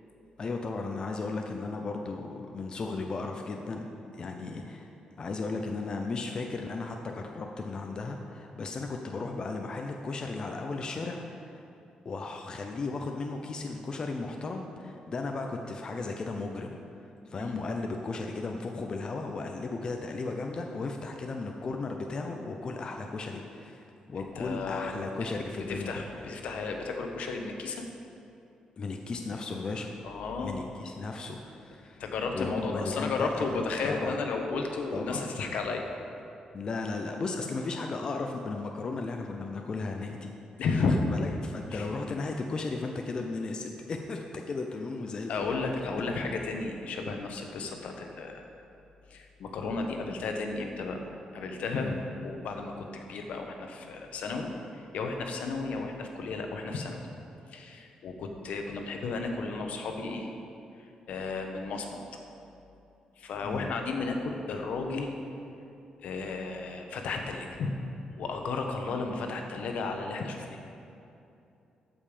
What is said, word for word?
ايوه طبعا، انا عايز اقول لك ان انا برضو من صغري بقرف جدا يعني. عايز اقول لك ان انا مش فاكر ان انا حتى جربت من عندها، بس انا كنت بروح بقى لمحل الكشري اللي على اول الشارع واخليه واخد منه كيس الكشري المحترم ده. انا بقى كنت في حاجه زي كده مجرم، فاهم؟ مقلب الكشري كده منفخه بالهواء واقلبه كده تقليبه جامده، وافتح كده من الكورنر بتاعه وكل احلى كشري، انت وكل احلى كشري في بتفتح الدنيا. بتفتح بتاكل الكشري من الكيسه؟ من الكيس نفسه يا باشا، من اه. الكيس نفسه. انت جربت الموضوع ده؟ وبعد اصل انا كده جربته وبتخيل ان انا طبعا لو قلته الناس طبعا. هتضحك عليا. لا لا لا، بص، اصل مفيش حاجه اقرف من المكرونه اللي احنا كنا بناكلها هناك دي، واخد بالك؟ فانت لو رحت ناحيه الكشري فانت كده ابن ناس انت انت كده تمام وزي الفل. اقول لك اقول لك حاجه تاني شبه نفس القصه بتاعت المكرونه دي. قابلتها تاني امتى بقى؟ قابلتها وبعد ما كنت كبير بقى، واحنا في ثانوي، يا واحنا في ثانوي يا واحنا في كليه، لا واحنا في ثانوي. وكنت كنا بنحب بقى ناكل انا واصحابي ايه، آه من مصمت. فواحنا اه قاعدين بناكل الراجل آه فتح التلاجة، واجرك الله لما فتح التلاجة على اللي احنا شفناه.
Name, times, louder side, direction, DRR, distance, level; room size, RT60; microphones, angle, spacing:
voice 1, 0.4-4.9 5.2-11.6 12.0-16.8 17.3-25.9 28.8-29.9 30.4-32.0 32.3-33.4 33.8-34.2 34.9-35.3 36.5-40.3 40.8-45.9 51.8-52.0 63.4-63.7, left 3 dB, 35° left, 3 dB, 0.6 m, -35 dB
voice 2, 24.1-24.9 25.7-27.8 30.0-30.6 32.0-35.8 40.6-41.0 41.7-41.9 45.3-48.4 49.1-51.0 51.3-51.9 52.2-57.0 57.5-60.3 61.1-62.0 63.2-65.1 66.0-67.7 68.2-70.6, left 4 dB, 75° left, 3 dB, 1.1 m, -33 dB
14.0 x 5.5 x 5.0 m, 2.7 s
cardioid pair, 140°, 2 cm